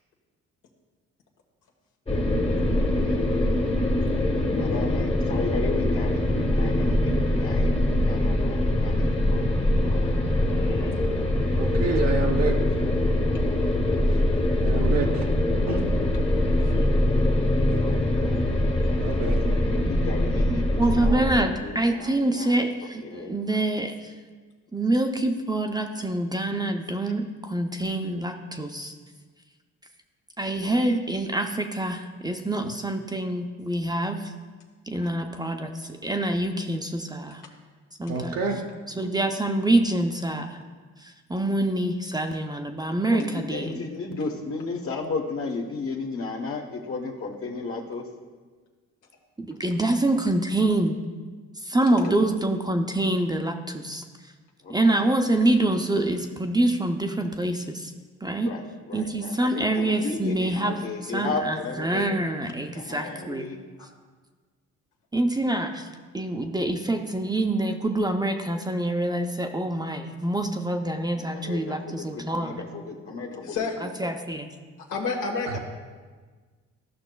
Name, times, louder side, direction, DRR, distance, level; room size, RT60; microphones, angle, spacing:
sound 1, 2.1-21.4, left 1 dB, 20° left, 1.0 m, -23 dB
voice 1, 3.0-3.4 4.5-10.3 12.8-12.9 17.5-18.4 18.8-23.3 30.4-30.9 35.4-35.5 38.1-38.7 39.2-39.3 43.1-48.0 51.9-52.3 54.6-55.1 58.4-62.1 62.7-63.6 71.1-73.6 74.0-74.1, left 4 dB, 50° left, 0 dB, 1.1 m, -35 dB
voice 2, 10.5-11.0 14.1-14.2 16.6-16.9 63.8-63.9 73.4-73.7 74.9-75.6, left 4 dB, 80° left, 1 dB, 1.3 m, -31 dB
voice 3, 11.5-12.5 14.6-15.3 15.7-15.8 17.7-17.8 19.0-19.4 38.1-38.6, right 4 dB, 60° right, 0 dB, 0.7 m, -28 dB
voice 4, 20.8-24.1 24.7-28.9 30.4-34.3 34.9-37.4 38.0-38.4 38.9-40.6 41.0-43.8 49.4-51.0 51.6-54.0 54.7-57.9 58.2-58.5 58.9-63.4 65.1-65.9 66.1-72.6 74.0-74.5, right 1 dB, 15° right, 4 dB, 0.5 m, -26 dB
13.5 x 5.8 x 2.3 m, 1.4 s
cardioid pair, 90°, 30 cm